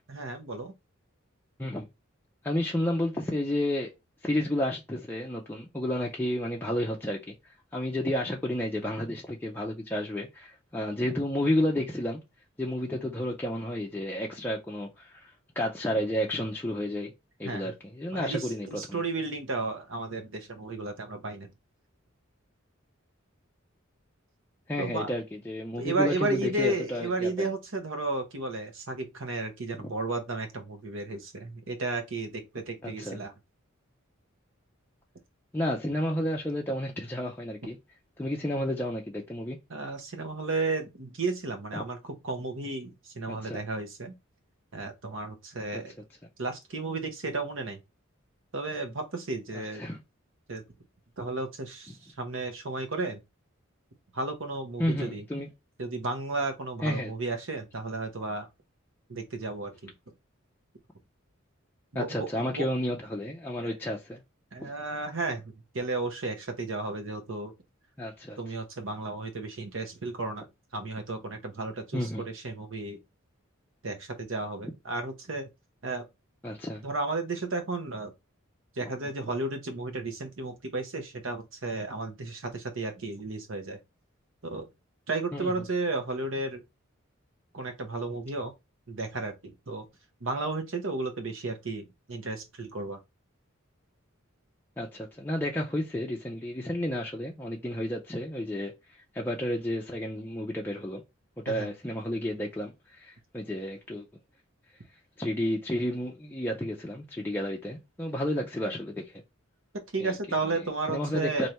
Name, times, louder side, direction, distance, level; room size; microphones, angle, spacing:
voice 1, 0.1-0.7 17.4-17.7 18.1-21.5 24.8-25.1 25.8-33.3 39.7-42.0 42.2-44.1 44.7-45.9 46.4-47.8 48.5-49.8 50.5-50.6 51.2-53.2 54.1-55.2 55.8-58.5 59.1-59.9 62.0-62.7 64.5-67.5 68.4-70.5 70.7-73.0 73.8-75.5 75.8-76.0 76.8-78.1 78.8-83.8 84.4-84.7 85.1-86.6 87.5-88.5 88.9-89.3 89.7-89.8 90.2-93.0 101.5-101.7 109.9-111.5, right 3 dB, 70° right, 1.0 m, -33 dB
voice 2, 2.4-3.9 4.2-12.2 12.6-17.1 17.4-19.0 24.7-27.5 32.8-33.2 35.5-37.8 38.2-39.6 41.7-41.8 43.3-43.6 45.7-45.8 49.7-50.0 54.8-55.5 56.8-57.1 61.9-64.2 64.6-64.7 68.0-68.4 71.9-72.2 76.4-76.8 78.8-78.9 85.3-85.6 94.8-98.7 99.1-101.0 101.4-104.0 105.2-109.2 110.0-110.1 110.6-111.5, left 1 dB, 10° left, 0.5 m, -31 dB
3.2 x 2.7 x 4.3 m
head